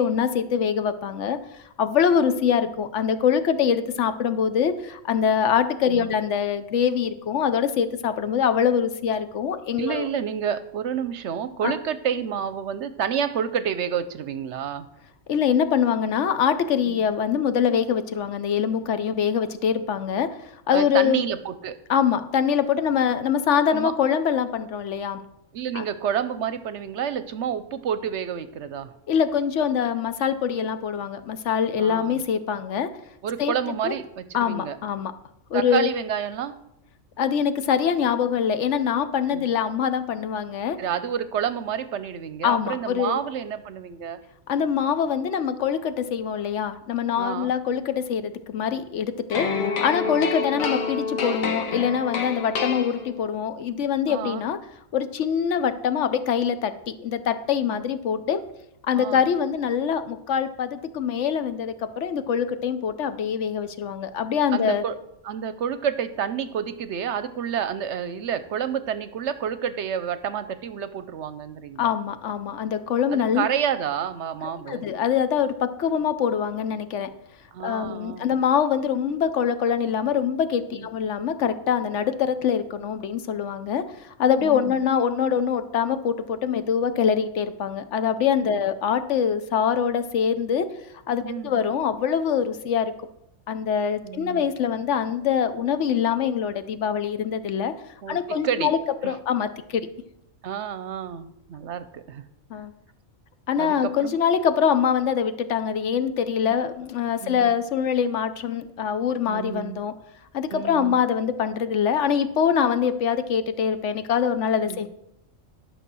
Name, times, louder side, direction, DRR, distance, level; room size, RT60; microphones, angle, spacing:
voice 1, 0.0-1.4 1.8-10.1 11.6-11.7 15.3-20.3 20.7-21.2 21.9-25.2 25.7-25.8 29.1-32.9 33.4-33.5 33.8-33.9 34.3-35.1 35.5-35.9 37.2-40.8 42.4-43.2 44.5-54.6 54.9-58.4 58.8-64.8 71.8-73.4 74.7-77.1 77.6-90.7 91.1-92.9 93.5-97.7 98.1-99.9 102.5-102.7 103.5-109.9 110.3-114.9, left 7 dB, 65° left, 11 dB, 0.9 m, -24 dB
voice 2, 9.8-14.9 16.8-17.0 20.7-21.8 23.7-23.9 25.5-28.9 31.8-32.2 33.2-34.8 35.5-36.6 39.3-39.5 40.8-44.2 47.2-47.5 49.5-49.6 50.0-50.2 54.1-54.4 57.7-57.9 59.0-59.2 64.5-65.0 65.2-71.9 73.1-74.9 77.5-78.3 80.7-80.9 84.4-84.7 88.4-88.6 91.2-91.5 94.0-94.4 98.0-98.2 98.4-98.7 99.0-99.1 100.4-102.2 103.6-104.2 106.4-106.6 107.2-107.5 109.3-109.8 110.5-111.0 114.7-114.8, right 8 dB, 65° right, 12 dB, 0.9 m, -29 dB
Arab Cafe loop, 49.3-53.4, left 5 dB, 85° left, 1.5 m, -28 dB
11.5 x 6.0 x 6.1 m, 0.81 s
omnidirectional pair, 1.4 m